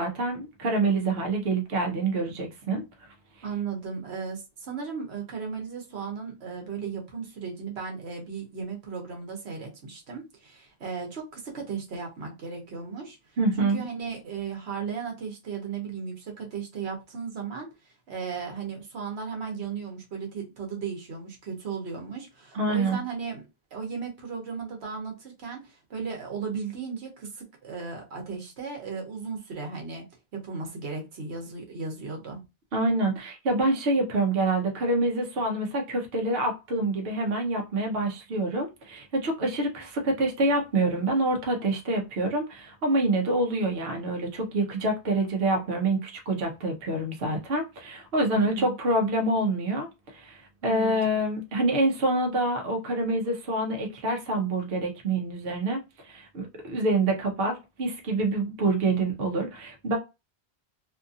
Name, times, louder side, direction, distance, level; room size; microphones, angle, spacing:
voice 1, 0.0-2.8 13.4-13.8 22.5-23.0 32.7-60.0, right 2 dB, 65° right, 1.0 m, -26 dB
voice 2, 3.4-13.2 13.6-30.0 30.3-32.4 48.3-48.7 50.6-51.0, right 5 dB, 90° right, 1.2 m, -36 dB
2.7 x 2.5 x 2.6 m
omnidirectional pair, 1.1 m